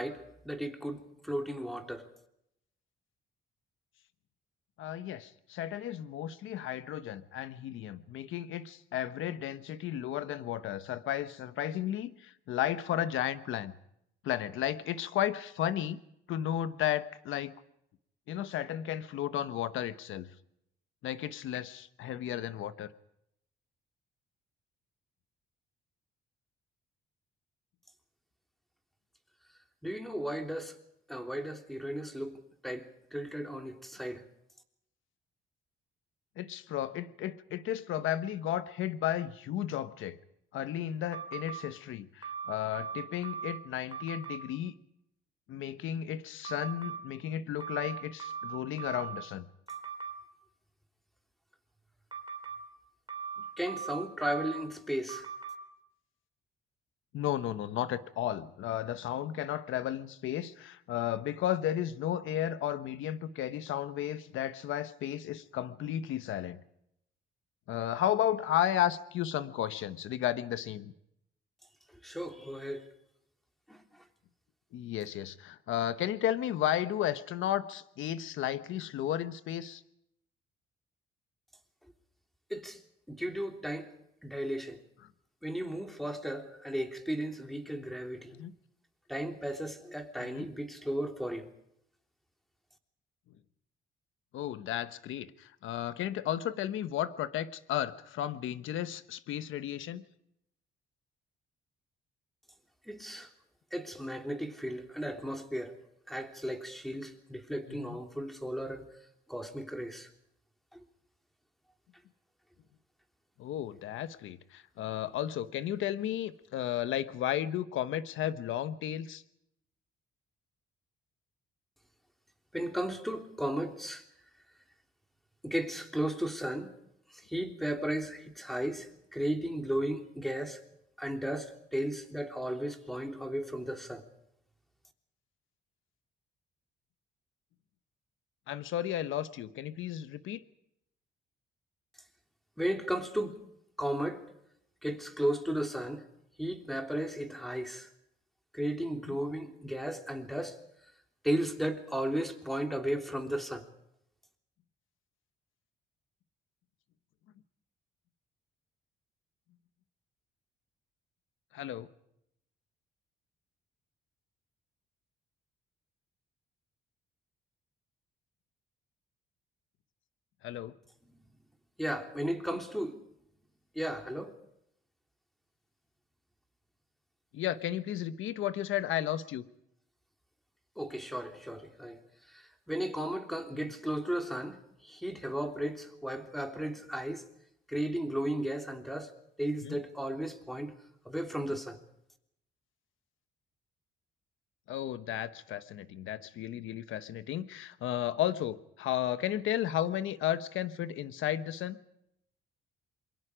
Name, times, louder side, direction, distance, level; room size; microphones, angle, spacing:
voice 1, 0.0-2.1 29.8-30.8 31.1-32.3 32.6-34.2 53.6-55.3 72.0-72.9 73.7-74.0 82.5-82.8 83.1-84.0 84.2-84.8 85.4-88.4 89.1-91.5 102.9-103.3 103.7-105.7 106.1-108.9 109.3-110.1 122.5-124.0 125.4-126.7 127.1-130.6 131.0-134.0 142.6-143.4 143.8-144.3 144.8-146.0 146.4-147.9 148.5-150.6 151.2-153.7 171.8-173.0 173.8-174.3 180.8-182.0 182.3-187.3 187.7-190.7 191.1-191.8, equal, ahead, 3.3 m, -35 dB
voice 2, 4.8-13.7 14.2-16.0 16.3-17.5 18.3-20.3 21.0-22.9 36.4-40.2 40.5-44.7 45.5-49.5 57.1-66.6 67.7-70.9 74.7-79.8 88.3-88.5 90.2-90.5 94.3-100.0 107.7-108.0 113.4-119.2 138.5-140.4 161.5-161.9 170.4-170.7 177.3-179.4 189.6-189.8 194.7-201.8, left 11 dB, 80° left, 1.1 m, -33 dB
sound 1, 41.1-41.6 42.2-43.6 43.9-44.4 46.4-47.0 47.6-49.2 49.7-50.1 52.1-52.6 53.1-54.6 55.1-55.5, right 7 dB, 25° right, 3.6 m, -39 dB
28.0 x 23.0 x 5.1 m
cardioid pair, 90°, 20 cm